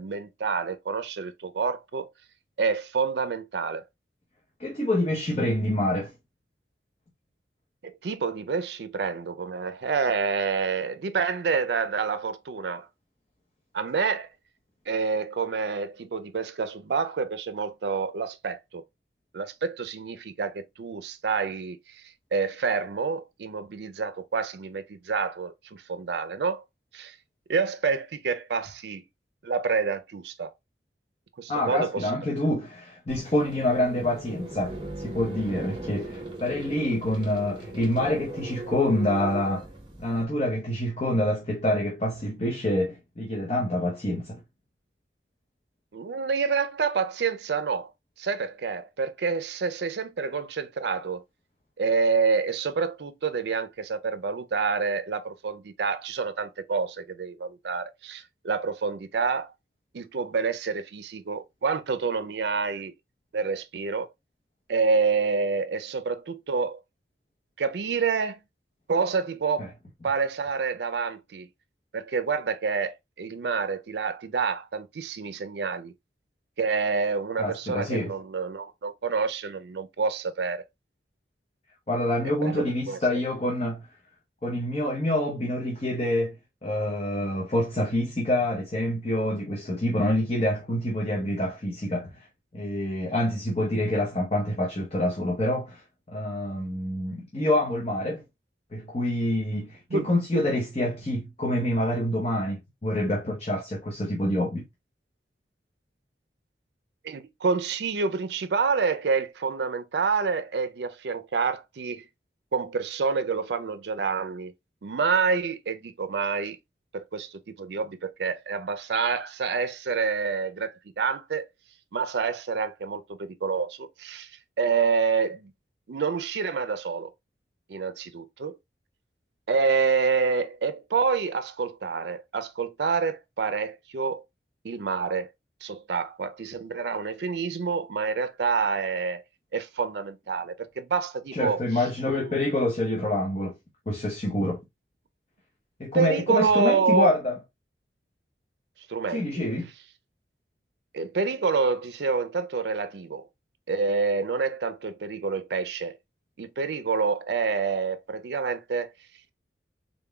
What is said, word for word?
mentale, conoscere il tuo corpo è fondamentale. Che tipo di pesci prendi in mare? Che tipo di pesci prendo come? Eh, dipende da- dalla fortuna. A me, eh, come tipo di pesca subacquea, piace molto l'aspetto. L'aspetto significa che tu stai eh, fermo, immobilizzato, quasi mimetizzato sul fondale, no? E aspetti che passi la preda giusta. In questo Ah, modo caspita, posso... anche tu disponi di una grande pazienza, si può dire, perché stare lì con eh, il mare che ti circonda, la, la natura che ti circonda, ad aspettare che passi il pesce, richiede tanta pazienza. Mm, In realtà pazienza no, sai perché? Perché se sei sempre concentrato eh, e soprattutto devi anche saper valutare la profondità, ci sono tante cose che devi valutare, la profondità, il tuo benessere fisico, quanta autonomia hai nel respiro eh, e soprattutto capire cosa ti può Eh, palesare davanti, perché guarda che il mare ti, la- ti dà tantissimi segnali che una caspita, persona che sì. non, non- non conosce non, non può sapere. Guarda, dal È mio punto bello di per vista, questo. io con, con il mio, il mio hobby non richiede eh, forza fisica, ad esempio, di questo tipo, non richiede alcun tipo di abilità fisica. E, anzi, si può dire che la stampante faccio tutto da solo, però ehm, io amo il mare, per cui che consiglio daresti a chi, come me, magari un domani vorrebbe approcciarsi a questo tipo di hobby? Il consiglio principale, che è il fondamentale, è di affiancarti con persone che lo fanno già da anni. Mai, e dico mai, per questo tipo di hobby, perché è abbastanza, sa essere gratificante, ma sa essere anche molto pericoloso. Eh, Non uscire mai da solo, innanzitutto. E, e poi ascoltare, ascoltare parecchio il mare sott'acqua. Ti sembrerà un eufemismo, ma in realtà è, è fondamentale perché basta Certo, tipo immagino che il un pericolo sia dietro l'angolo, questo è sicuro. E come, e come strumenti, pericolo, guarda, sì, strumenti. dicevi? Il pericolo, dicevo, intanto relativo. Eh, non è tanto il pericolo il pesce, il pericolo è praticamente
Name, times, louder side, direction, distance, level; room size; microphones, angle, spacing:
voice 1, 0.0-2.1 2.6-3.8 7.8-12.9 13.7-14.3 14.9-18.8 19.3-22.0 22.3-26.6 26.9-27.2 27.5-29.0 29.4-30.5 31.4-32.1 45.9-47.9 48.2-51.2 51.8-59.5 59.9-62.9 63.3-64.1 64.7-66.8 67.6-68.4 68.9-69.7 70.0-71.5 71.9-75.9 76.6-80.6 82.4-83.0 99.9-100.1 107.0-112.0 112.5-114.5 114.8-116.6 116.9-121.5 121.9-124.3 124.6-125.5 125.9-127.1 127.7-128.6 129.5-134.2 134.6-135.3 135.6-139.2 139.5-141.6 142.1-142.3 145.9-147.1 148.9-149.4 150.9-153.2 153.7-156.0 156.4-158.9, right 5 dB, 75° right, 0.5 m, -27 dB
voice 2, 4.6-6.1 31.5-39.7 40.0-44.4 77.4-78.1 81.9-83.9 84.4-86.4 86.6-92.1 92.5-95.8 96.1-98.2 98.7-104.6 141.3-143.6 143.9-144.6 145.8-147.3 149.1-149.7, left 1 dB, 35° left, 0.8 m, -27 dB
sound 1, 33.1-40.2, right 2 dB, 30° right, 0.9 m, -39 dB
3.7 x 3.7 x 2.2 m
head